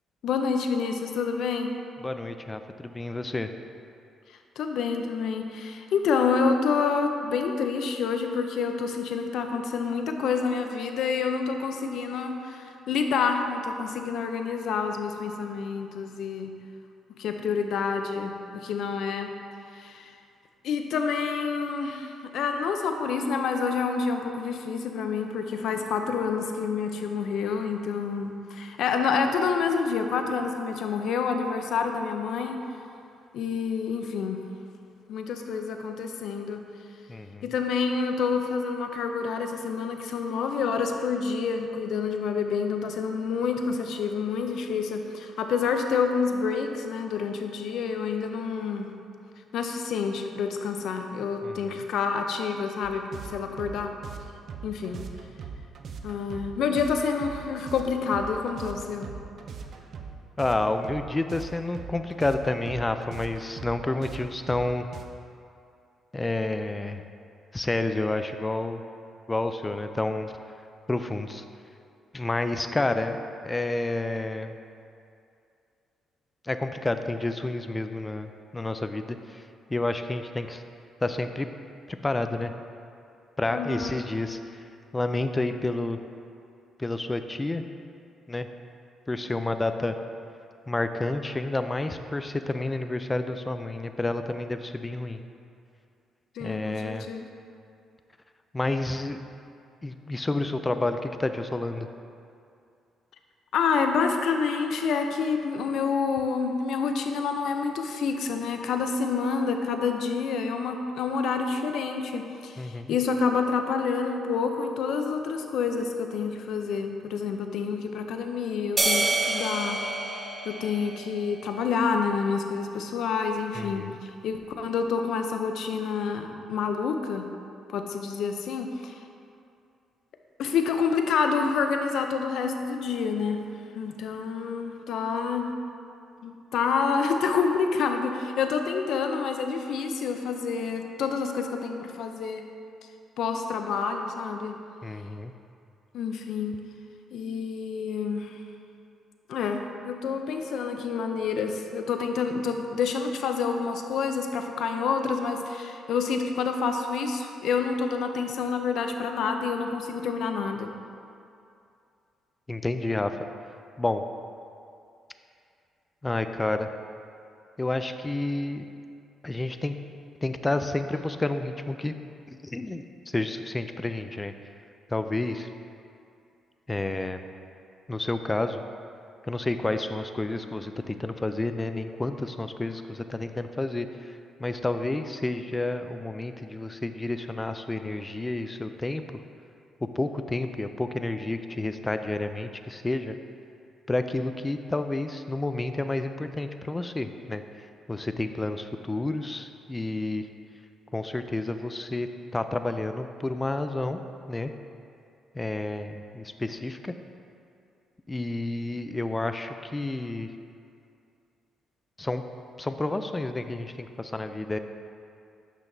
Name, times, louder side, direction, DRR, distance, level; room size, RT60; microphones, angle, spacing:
voice 1, 0.2-1.7 4.6-16.5 17.2-19.3 19.7-20.1 20.6-32.6 33.3-34.4 35.1-36.6 37.4-48.9 49.5-53.9 54.6-55.0 56.0-59.1 83.5-84.0 96.3-97.2 103.5-119.8 120.4-127.3 127.7-129.0 130.4-133.4 133.7-135.5 136.2-142.4 143.2-144.6 145.9-146.5 147.1-148.4 149.3-160.7, left 5 dB, 75° left, 5 dB, 0.5 m, -28 dB
voice 2, 2.0-3.5 37.1-37.5 51.4-51.8 60.4-64.9 66.1-67.0 67.5-68.8 69.3-70.3 70.9-71.4 72.1-74.5 76.4-80.6 81.0-81.5 81.9-82.5 83.4-84.4 84.9-86.0 86.8-87.6 88.3-88.5 89.1-90.0 90.7-95.2 96.4-97.1 98.5-99.2 99.8-101.9 112.6-113.0 123.6-124.0 144.8-145.3 162.5-163.2 163.8-164.0 166.0-166.7 167.6-168.7 169.2-169.7 170.2-171.9 172.3-174.3 174.9-175.5 176.7-177.3 177.9-178.6 179.3-189.2 189.8-193.2 193.9-197.4 197.9-200.3 200.9-204.0 204.3-204.5 205.3-206.9 208.1-210.3 212.0-212.2 212.6-214.6, left 2 dB, 20° left, 8 dB, 0.4 m, -30 dB
sound 1, 52.8-65.0, right 5 dB, 60° right, 0.5 m, -42 dB
sound 2, 118.8-121.4, right 2 dB, 30° right, 0.9 m, -27 dB
8.9 x 5.8 x 2.7 m, 2.5 s
cardioid pair, 90°, 0 cm